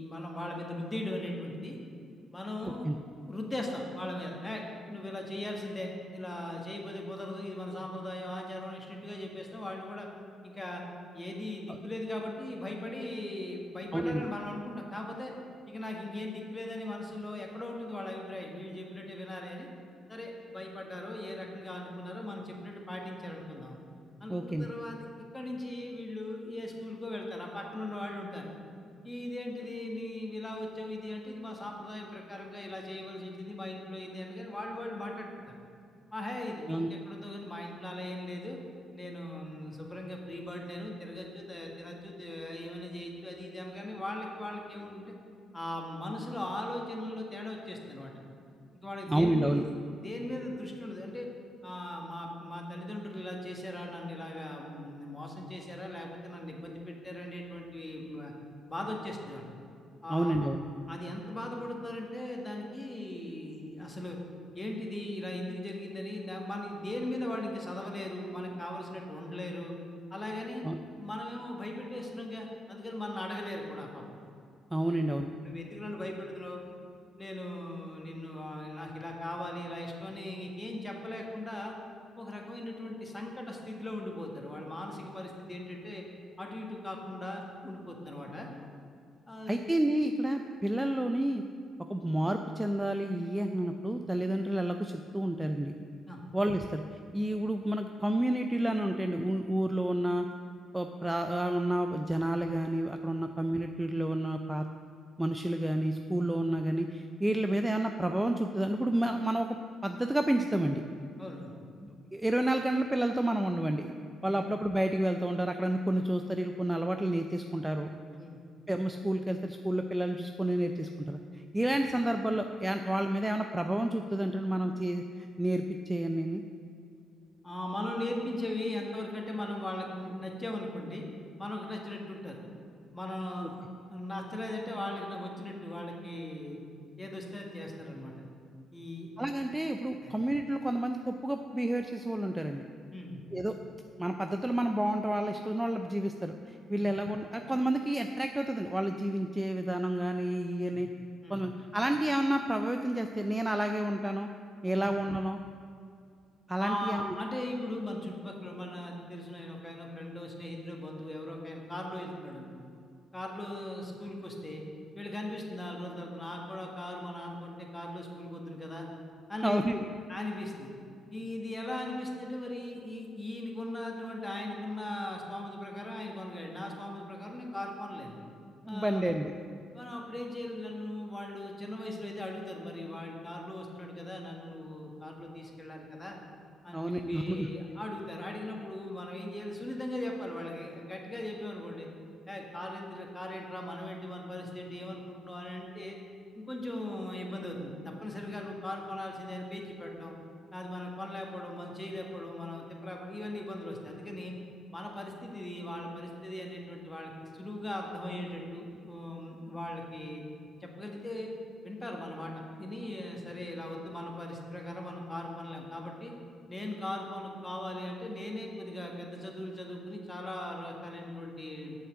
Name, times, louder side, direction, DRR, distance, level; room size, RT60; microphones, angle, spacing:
voice 1, 0.0-1.8 2.3-2.9 3.3-10.1 10.4-10.8 11.1-15.3 15.7-19.7 20.1-23.8 24.2-25.1 25.3-28.5 29.0-35.5 36.1-38.6 38.9-45.1 45.5-48.1 48.7-51.3 51.6-58.3 58.7-59.5 60.0-60.4 60.9-64.2 64.5-69.7 70.1-70.7 71.0-74.0 74.8-76.6 77.2-81.8 82.2-86.0 86.4-88.5 89.3-89.7 96.1-96.2 111.2-111.5 114.3-114.5 118.2-118.4 127.4-131.1 131.4-132.4 132.9-136.6 137.0-138.1 138.7-139.1 140.0-140.1 142.9-143.2 146.7-146.9 150.6-150.9 151.2-151.5 154.8-154.9 156.6-162.7 163.1-164.6 165.0-168.9 169.3-169.6 170.1-170.7 171.1-178.2 178.7-179.1 179.7-186.2 186.6-191.9 192.3-196.0 196.3-200.2 200.5-204.3 204.7-210.2 210.6-211.3 211.6-212.3 212.6-216.1 216.5-221.8, left 1 dB, 15° left, 0 dB, 1.6 m, -39 dB
voice 2, 2.6-3.0 11.7-11.8 13.9-14.3 24.3-24.7 36.7-36.9 49.1-49.6 60.1-60.6 70.6-70.8 74.7-75.3 89.5-91.4 91.9-95.7 96.3-100.3 100.7-104.7 105.2-109.5 109.8-110.8 111.8-113.9 114.2-117.9 118.7-126.4 139.2-142.6 143.3-143.5 144.0-150.9 151.3-154.3 154.6-155.4 156.5-157.1 169.4-169.9 178.6-179.3 186.7-187.5, right 1 dB, 10° right, 6 dB, 0.4 m, -30 dB
7.2 x 5.8 x 7.6 m, 2.4 s
cardioid pair, 90°, 0 cm